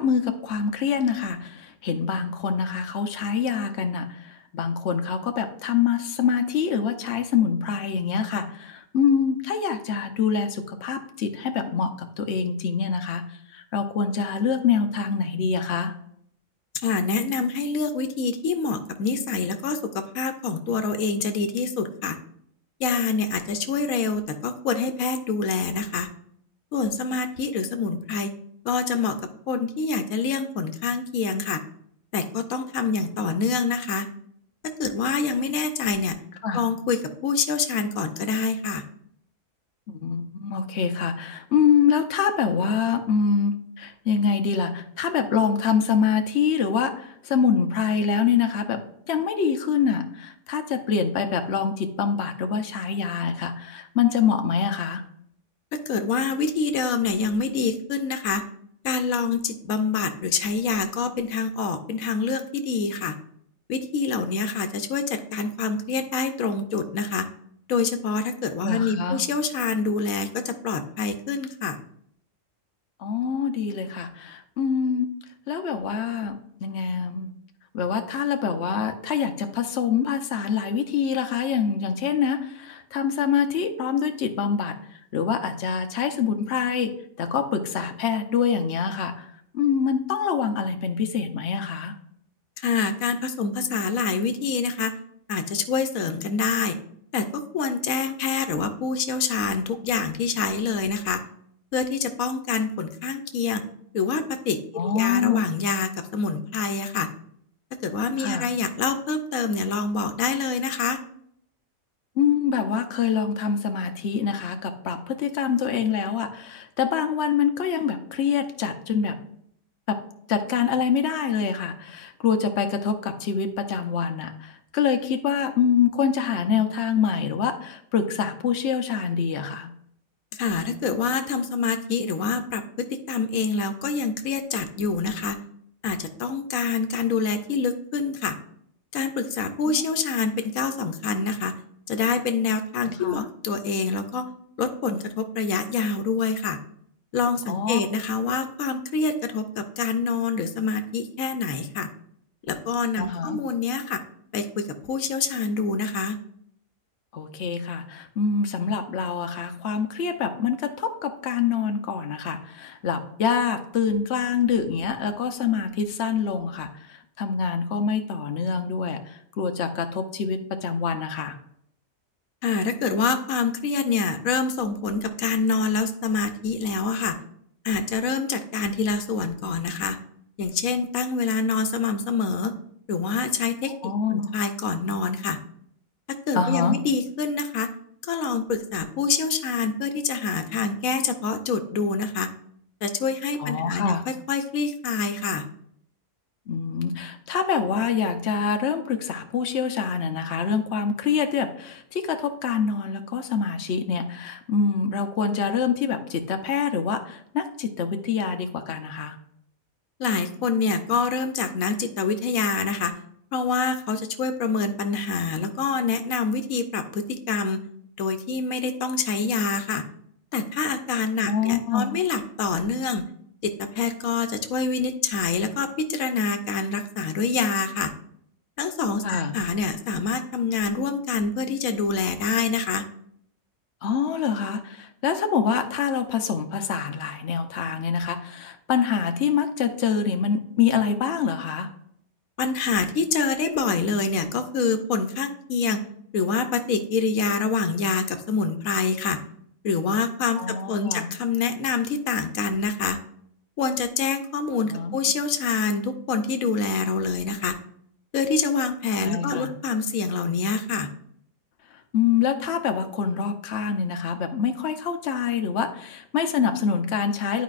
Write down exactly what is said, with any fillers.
มือกับความเครียดน่ะค่ะเห็นบางคนนะคะเขาใช้ยากันน่ะบางคนเขาก็แบบทำมาสมาธิหรือว่าใช้สมุนไพรอย่างเงี้ยค่ะอืมถ้าอยากจะดูแลสุขภาพจิตให้แบบเหมาะกับตัวเองจริงเนี่ยนะคะเราควรจะเลือกแนวทางไหนดีอะคะค่ะแนะนำให้เลือกวิธีที่เหมาะกับนิสัยแล้วก็สุขภาพของตัวเราเองจะดีที่สุดค่ะยาเนี่ยอาจจะช่วยเร็วแต่ก็ควรให้แพทย์ดูแลนะคะส่วนสมาธิหรือสมุนไพรก็จะเหมาะกับคนที่อยากจะเลี่ยงผลข้างเคียงค่ะแต่ก็ต้องทำอย่างต่อเนื่องนะคะถ้าเกิดว่ายังไม่แน่ใจเนี่ยลองค่ะคุยกับผู้เชี่ยวชาญก่อนก็ได้ค่ะ อืมโอเคค่ะอืมแล้วถ้าแบบว่าอืมยังไงดีล่ะถ้าแบบลองทำสมาธิหรือว่าสมุนไพรแล้วเนี่ยนะคะแบบยังไม่ดีขึ้นน่ะถ้าจะเปลี่ยนไปแบบลองจิตบำบัดหรือว่าใช้ยาอะค่ะมันจะเหมาะไหมอะคะถ้าเกิดว่าวิธีเดิมเนี่ยยังไม่ดีขึ้นนะคะการลองจิตบำบัดหรือใช้ยาก็เป็นทางออกเป็นทางเลือกที่ดีค่ะวิธีเหล่านี้ค่ะจะช่วยจัดการความเครียดได้ตรงจุดนะคะโดยเฉพาะถ้าเกิดว่ามีเหรอคะ ผู้เชี่ยวชาญดูแลก็จะปลอดภัยขึ้นค่ะ อ๋อดีเลยค่ะอืมแล้วแบบว่ายังไงอะแบบว่าถ้าเราแบบว่าถ้าอยากจะผสมผสานหลายวิธีล่ะคะอย่างอย่างเช่นนะทำสมาธิพร้อมด้วยจิตบำบัดหรือว่าอาจจะใช้สมุนไพรแต่ก็ปรึกษาแพทย์ด้วยอย่างเงี้ยค่ะอืมมันต้องระวังอะไรเป็นพิเศษไหมอะคะค่ะการผสมผสานหลายวิธีนะคะอาจจะช่วยเสริมกันได้แต่ก็ควรแจ้งแพทย์หรือว่าผู้เชี่ยวชาญทุกอย่างที่ใช้เลยนะคะเพื่อที่จะป้องกันผลข้างเคียงหรือว่าปฏิกิอ๋ริยาระหว่างอยากับสมุนไพรอะค่ะถ้าเกิดว่ามีอะไรค่ะ อยากเล่าเพิ่มเติมเนี่ยลองบอกได้เลยนะคะ อืมแบบว่าเคยลองทำสมาธินะคะกับปรับพฤติกรรมตัวเองแล้วอะแต่บางวันมันก็ยังแบบเครียดจัดจนแบบแบบจัดการอะไรไม่ได้เลยอะค่ะกลัวจะไปกระทบกับชีวิตประจำวันน่ะก็เลยคิดว่าอืมควรจะหาแนวทางใหม่หรือว่าปรึกษาผู้เชี่ยวชาญดีอะค่ะค่ะถ้าเกิดว่าทำสมาธิหรือว่าปรับพฤติกรรมเองแล้วก็ยังเครียดจัดอยู่นะคะอาจจะต้องการการดูแลที่ลึกขึ้นค่ะการปรึกษาผู้เชี่ยวชาญเป็นก้าวสำคัญนะคะจะได้เป็นแนวทางที่เหมาะกับตัวเองแล้วก็ลดผลกระทบระยะยาวด้วยค่ะลองอ๋อ สังเกตนะคะว่าความเครียดกระทบกับการนอนหรือสมาธิแค่ไหนค่ะแล้วก็อะนำข้อมูฮะ ลเนี้ยค่ะไปคุยกับผู้เชี่ยวชาญดูนะคะ โอเคค่ะอืมสำหรับเราอะค่ะความเครียดแบบมันกระทบกับการนอนก่อนน่ะค่ะหลับยากตื่นกลางดึกอย่างเงี้ยแล้วก็สมาธิสั้นลงอะค่ะทำงานก็ไม่ต่อเนื่องด้วยอะกลัวจะกระทบชีวิตประจำวันน่ะค่ะค่ะถ้าเกิดว่าความเครียดเนี่ยเริ่มส่งผลกับการนอนแล้วสมาธิแล้วอะค่ะอาจจะเริ่มจัดการทีละส่วนก่อนนะคะอย่างเช่นตั้งเวลานอนสม่ำเสมอหรือว่าใช้เทคนิอ๋อคผ่อนคลายก่อนนอนค่ะถ้าเกิดว่ายัอะฮะ งไม่ดีขึ้นนะคะก็ลองปรึกษาผู้เชี่ยวชาญเพื่อที่จะหาทางแก้เฉพาะจุดดูนะคะจะช่วยให้อ๋อปัญหาค่ะเนี่ยค่อยๆคลี่คลายค่ะ อืมถ้าแบบว่าอยากจะเริ่มปรึกษาผู้เชี่ยวชาญอะนะคะเรื่องความเครียดที่แบบที่กระทบการนอนแล้วก็สมาธิเนี่ยอืมเราควรจะเริ่มที่แบบจิตแพทย์หรือว่านักจิตวิทยาดีกว่ากันน่ะค่ะหลายคนเนี่ยก็เริ่มจากนักจิตวิทยานะคะเพราะว่าเขาจะช่วยประเมินปัญหาแล้วก็แนะนำวิธีปรับพฤติกรรมโดยที่ไม่ได้ต้องใช้ยาค่ะแต่ถ้าอาการหนัอ๋กเนี่ยนอนอ ไม่หลับต่อเนื่องจิตแพทย์ก็จะช่วยวินิจฉัยแล้วก็พิจารณาการรักษาด้วยยาค่ะทั้งสองสาค่ะขาเนี่ยสามารถทำงานร่วมกันเพื่อที่จะดูแลได้นะคะ อ๋อเหรอคะแล้วถ้าบอกว่าถ้าเราผสมผสานหลายแนวทางเนี่ยนะคะปัญหาที่มักจะเจอเนี่ยมันมีอะไรบ้างเหรอคะปัญหาที่เจอได้บ่อยเลยเนี่ยก็คือผลข้างเคียงหรือว่าปฏิกิริยาระหว่างยากับสมุนไพรค่ะหรือว่าความอ๋สับสนจากอคำแนะนำที่ต่างกันนะคะควรจะแจ้งข้อมูลกับผู้อ๋อเชี่ยวชาญทุกคนที่ดูแลเราเลยนะคะเพื่อที่จะวางแผนได้แล้วก็ลดคค่ะวามเสี่ยงเหล่านี้ค่ะ อืมแล้วถ้าแบบว่าคนรอบข้างเนี่ยนะคะแบบไม่ค่อยเข้าใจหรือว่าไม่สนับสนุนการใช้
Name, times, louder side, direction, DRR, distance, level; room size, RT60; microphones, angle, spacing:
voice 1, 0.0-13.2 13.5-15.9 36.4-36.6 39.9-48.8 49.1-55.0 68.6-69.2 73.0-75.1 75.5-77.3 77.7-84.7 85.1-86.9 87.2-89.3 89.5-91.9 104.8-105.5 108.2-108.5 112.2-119.2 119.9-120.0 120.3-129.7 139.7-139.8 142.8-143.3 147.5-147.8 153.0-153.4 157.1-171.4 183.8-184.3 186.3-186.8 193.4-194.0 196.5-209.1 221.3-222.0 229.0-229.3 233.8-241.7 250.4-251.1 254.6-255.0 258.9-259.5 261.9-267.4, left 7 dB, 60° left, 6 dB, 0.9 m, -25 dB
voice 2, 16.7-22.2 22.8-26.1 26.7-28.3 28.6-29.2 29.5-31.6 32.1-34.1 34.8-36.2 36.5-38.8 55.9-58.4 58.8-63.1 63.7-67.3 67.7-71.8 92.6-94.9 95.3-96.8 97.1-101.2 101.7-103.6 103.9-107.1 107.8-111.0 130.3-132.6 133.1-135.4 135.8-138.4 138.9-141.5 141.9-144.2 144.6-146.6 147.1-151.9 152.5-154.0 154.3-156.2 172.4-177.2 177.6-180.0 180.4-182.5 182.9-183.7 184.1-185.4 186.3-187.7 188.0-192.3 192.8-195.5 210.0-212.9 213.3-217.6 218.0-219.8 220.3-223.0 223.4-227.9 228.6-232.8 242.4-245.8 246.1-249.2 249.6-253.0 253.6-257.6 258.1-260.9, left 5 dB, 85° left, 8 dB, 1.1 m, -26 dB
11.0 x 4.7 x 2.4 m, 0.69 s
omnidirectional pair, 1.4 m